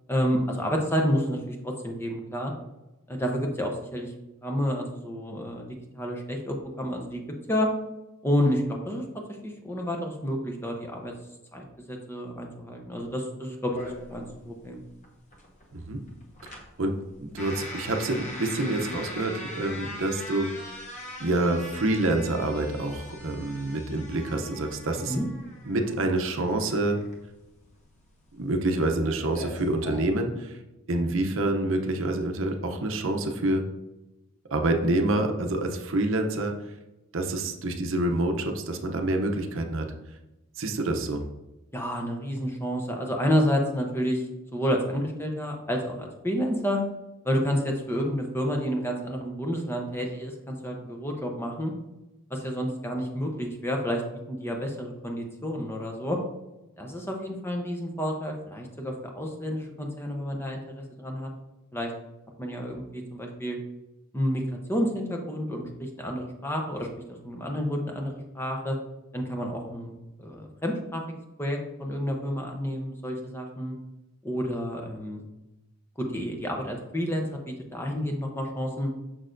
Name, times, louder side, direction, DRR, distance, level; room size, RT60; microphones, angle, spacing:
voice 1, 0.1-2.5 3.1-4.1 4.4-5.7 5.9-7.2 7.5-7.7 8.2-9.0 9.4-11.1 11.5-14.8 25.1-25.3 41.7-44.2 44.5-46.8 47.2-51.7 52.3-54.0 54.3-56.2 56.8-61.3 61.7-61.9 62.4-63.6 64.1-66.9 67.2-68.8 69.1-71.0 71.4-73.8 74.2-75.2 76.0-78.9, equal, 10° left, 2 dB, 0.7 m, -30 dB
sound 1, 13.8-30.0, left 1 dB, 35° left, 1.1 m, -42 dB
voice 2, 16.5-16.9 17.3-20.8 21.2-25.2 25.7-27.0 28.4-30.6 30.9-33.6 34.5-36.6 37.1-39.9 40.6-41.2, right 2 dB, 65° right, 4 dB, 0.7 m, -27 dB
6.4 x 6.1 x 2.6 m, 0.98 s
head